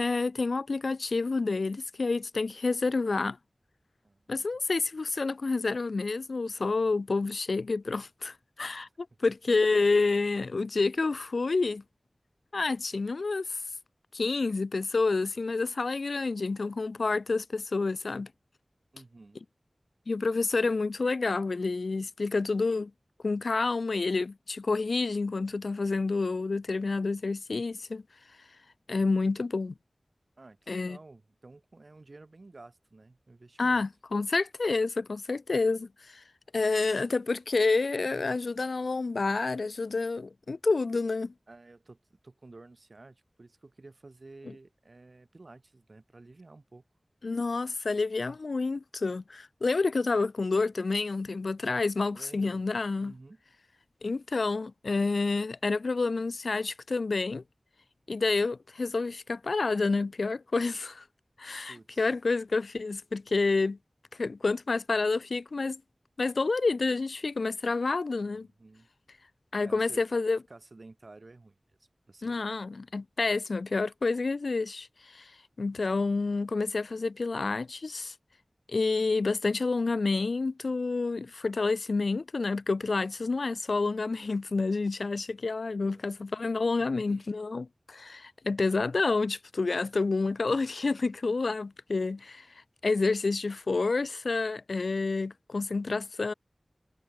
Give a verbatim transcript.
É, tem um aplicativo deles que aí tu tem que reservar. Mas eu não sei se funciona com reserva mesmo ou só o povo chega e pronto. Porque o dia que eu fui, ah, tinha umas quinze pessoas, assim, mas a sala é grande, então comporta as pessoas, sabe? Uhum. E o professor é muito legal, ele explica tudo com calma e ele te corrige enquanto tu tá fazendo o determinado exercício. É muito bom. Ah, que É, legal. Então é um dinheiro bem gasto, né? Um investimento. ah, com certeza, com certeza. É, até porque ajuda na lombar, ajuda em tudo, né? Ah, eu tô, tô com dor no ciático, por isso que eu queria fazer é, pilates, né? Pra aliviar um pouco. Nossa, alivia muito. Lembra que eu tava com dor também há um tempo atrás, mal conseguia Lembro. andar? Uhum. Então, é, era problema no ciático também. E daí eu resolvi ficar parada, né? Pior coisa. Putz. Pior coisa que eu fiz, porque c- quanto mais parada eu fico, mais, mais dolorida a gente fica, mais travado, né? Uhum. Aí É, comecei você a fazer. ficar sedentário é ruim mesmo pra saúde. Não, é péssimo, é a pior coisa que existe. Então, comecei a fazer pilates e bastante alongamento, fortalecimento, né? Porque o pilates não é só alongamento, né? A gente acha que, ah, eu vou ficar só fazendo alongamento. Não. É pesadão, tipo, tu gasta alguma caloria naquilo lá, porque é exercício de força, é concentração.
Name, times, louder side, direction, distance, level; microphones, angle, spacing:
voice 1, 0.0-3.4 4.3-8.9 9.2-11.8 12.5-13.6 14.1-18.3 20.1-22.9 23.2-28.0 28.9-29.7 30.7-31.0 33.6-36.2 36.5-41.3 47.2-53.1 54.0-57.4 58.1-61.0 61.4-63.8 64.2-65.8 66.2-68.5 69.5-70.4 72.2-75.3 75.6-78.1 78.7-92.5 92.8-96.3, left 3 dB, 90° left, 0.5 m, -29 dB
voice 2, 18.9-19.4 30.4-33.8 41.5-46.8 52.1-52.6 53.0-53.4 61.7-62.1 68.2-68.9 69.6-70.0 70.5-72.6 85.7-86.1 86.8-87.3, right 2 dB, 65° right, 3.4 m, -52 dB
wide cardioid pair, 40°, 0 cm